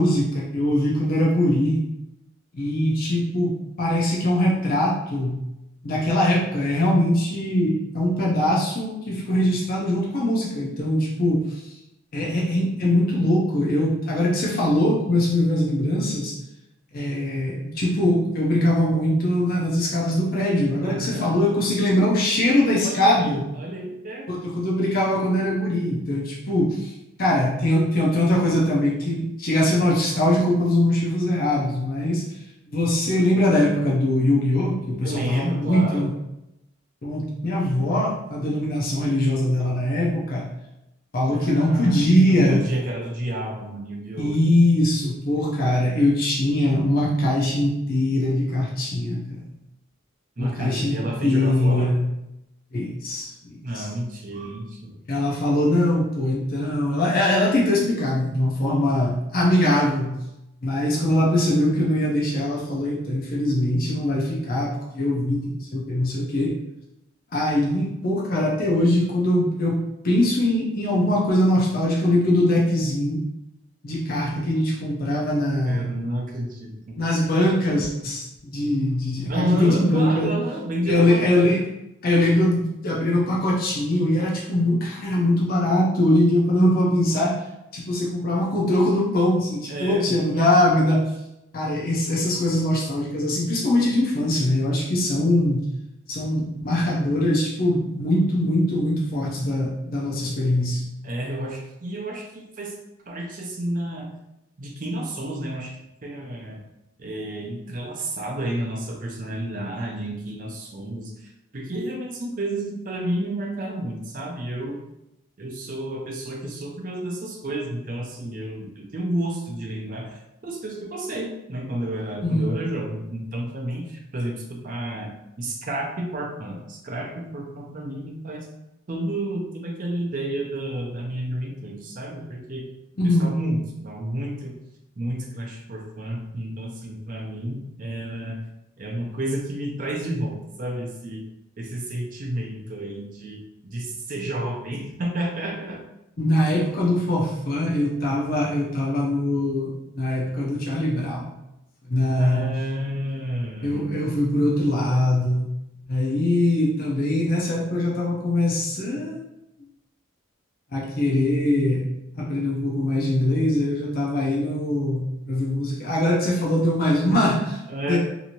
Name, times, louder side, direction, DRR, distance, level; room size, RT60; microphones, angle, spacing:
voice 1, 0.0-1.8 2.5-5.4 5.8-11.7 12.1-16.4 16.9-23.4 24.3-26.9 27.2-32.2 32.7-36.1 37.0-40.5 41.1-42.7 44.2-49.5 50.4-52.1 52.7-53.9 55.1-60.2 60.6-66.6 67.3-69.8 70.0-73.2 73.8-75.9 77.0-80.3 80.9-81.6 82.0-87.4 87.7-91.1 91.5-95.7 96.1-100.8 122.2-122.5 133.0-133.3 146.2-151.3 151.9-152.6 153.6-155.5 155.9-159.3 160.7-167.6 167.9-168.0, left 1 dB, 45° left, -4 dB, 0.5 m, -22 dB
voice 2, 20.8-21.3 22.8-24.3 35.0-36.1 41.3-44.4 50.4-51.9 53.6-55.0 75.6-77.0 79.3-81.6 89.7-90.5 101.0-102.8 103.1-104.1 104.6-106.6 107.0-114.8 115.4-128.5 128.9-132.7 133.0-134.5 135.0-138.4 138.8-141.2 141.6-145.8 152.2-153.9 167.7-168.0, right 1 dB, 40° right, 1 dB, 0.5 m, -31 dB
2.8 x 2.6 x 2.9 m, 0.89 s
head